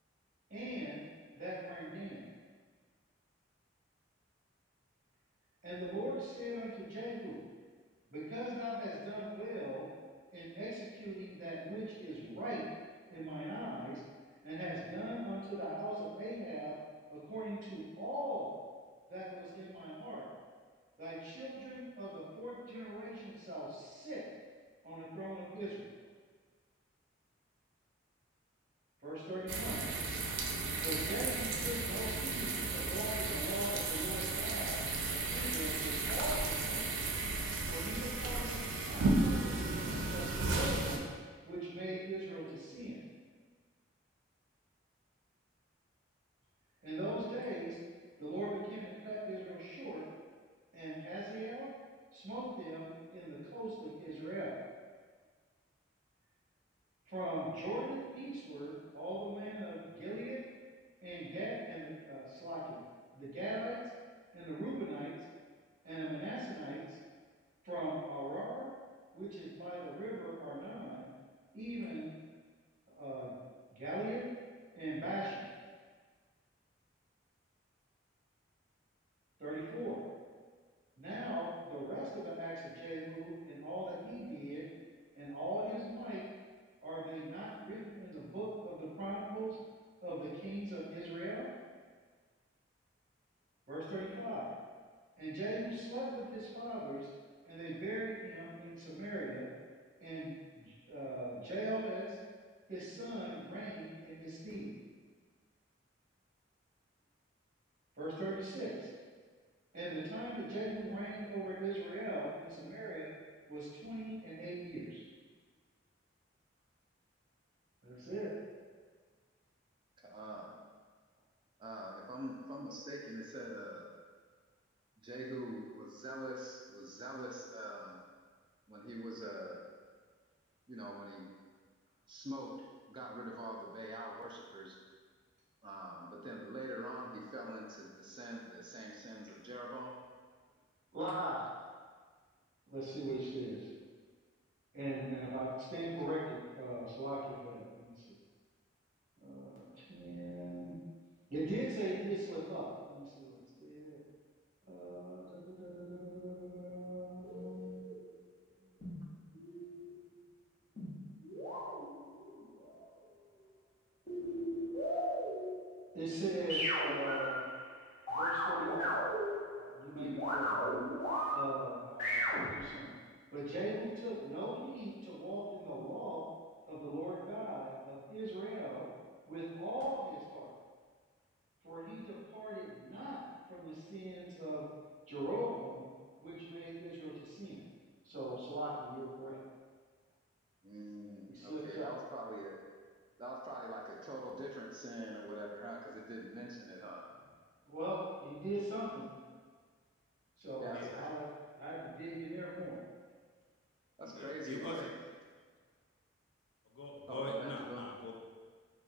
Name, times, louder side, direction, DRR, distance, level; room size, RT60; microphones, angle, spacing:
voice 1, 0.5-1.0 1.3-2.3 5.6-7.4 8.1-9.9 10.3-12.6 13.1-14.0 14.4-16.7 17.1-18.5 19.1-20.2 21.0-24.2 24.8-25.9 29.0-29.8 30.8-34.8 35.1-36.8 37.7-41.1 41.4-43.0 46.8-47.8 48.2-50.0 50.7-51.7 52.1-54.6 57.1-60.4 61.0-62.8 63.1-63.8 64.3-65.1 65.8-67.0 67.6-68.7 69.1-71.1 71.5-72.2 72.9-73.3 73.7-74.2 74.7-75.5 79.4-80.0 81.0-84.6 85.1-86.2 86.8-89.6 90.0-91.4 93.7-94.5 95.2-97.1 97.4-99.5 100.0-102.2 102.7-104.7 108.0-108.9 109.7-113.1 113.5-115.0 117.8-118.3 140.9-141.4 142.7-143.7 144.7-148.1 149.2-150.8 151.3-154.0 154.7-158.6 165.9-167.4 168.1-169.0 169.5-170.8 171.3-172.9 173.3-176.2 176.7-178.8 179.3-180.5 181.6-183.2 183.5-184.6 185.1-185.9 186.2-187.6 188.0-189.4 191.3-191.9 197.7-199.1 200.4-201.2 201.6-202.8, right 1 dB, 45° right, -7 dB, 1.2 m, -41 dB
sound 1, 29.5-41.0, right 3 dB, 90° right, 0.4 m, -35 dB
voice 2, 120.0-120.5 121.6-123.9 125.0-128.0 128.7-129.6 130.7-131.3 132.1-132.5 132.9-134.8 135.6-139.9 143.2-143.3 143.6-143.7 166.5-166.6 190.6-192.6 193.2-197.0 200.6-201.1 204.0-204.9 207.1-207.8, right 1 dB, 25° right, -1 dB, 0.4 m, -45 dB
sound 2, 157.2-158.0 158.8-159.9 160.8-162.8 164.1-165.9 166.5-167.8 168.1-172.8, equal, 40° left, 1.2 m, -37 dB
voice 3, 204.0-204.9 206.8-208.1, left 1 dB, 85° left, 1 dB, 0.5 m, -43 dB
4.0 x 3.0 x 2.4 m, 1.5 s
head